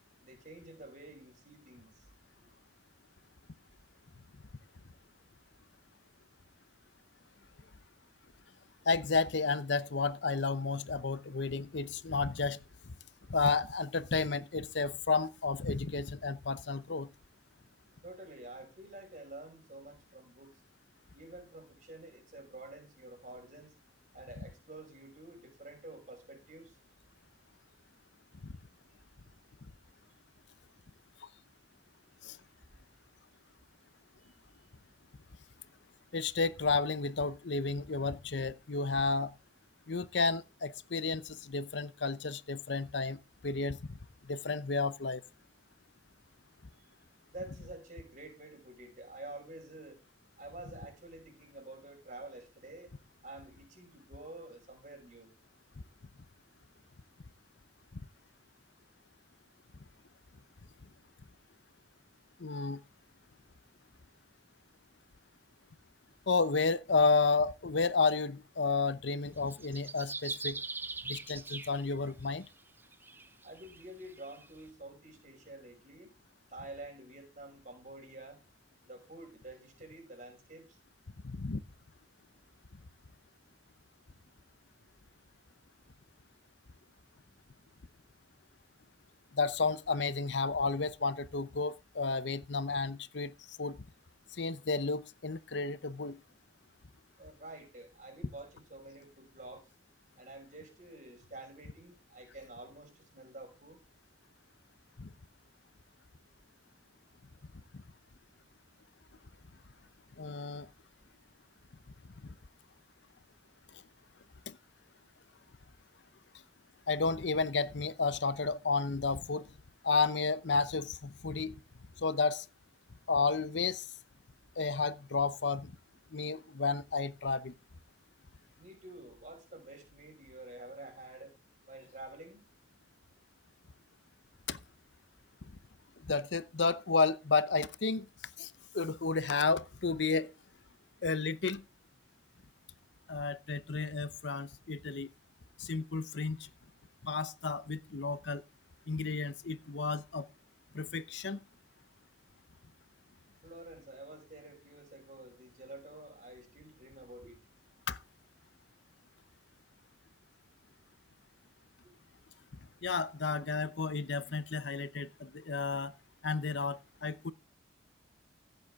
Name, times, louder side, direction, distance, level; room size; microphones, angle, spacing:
voice 1, 0.2-2.1 18.0-20.5 21.1-23.7 24.1-26.8 34.2-34.3 47.3-50.0 50.4-52.9 53.2-55.3 73.4-76.2 76.5-78.4 78.8-80.8 97.2-99.7 100.2-103.8 128.6-131.3 131.7-132.4 153.4-157.4 161.8-161.9, right 2 dB, 45° right, 5.7 m, -49 dB
voice 2, 8.9-12.6 12.9-13.0 13.3-17.1 32.2-32.4 36.1-39.3 39.9-43.8 44.3-45.2 62.4-62.8 66.3-70.6 71.0-72.5 81.2-81.6 89.3-93.3 93.6-93.8 94.4-96.2 105.0-105.1 110.2-110.7 114.5-114.6 116.9-119.5 119.8-121.5 122.0-122.4 123.1-123.8 124.6-125.7 126.1-127.5 134.5-134.6 136.0-138.1 138.4-140.3 141.0-141.6 143.1-145.1 145.6-146.4 147.0-148.4 148.9-150.2 150.7-151.4 157.9-158.0 162.8-165.9 166.2-167.3, left 4 dB, 75° left, 0.8 m, -32 dB
sound 1, 69.4-72.3 72.9-74.5, right 3 dB, 10° right, 0.5 m, -41 dB
15.0 x 8.1 x 3.7 m
head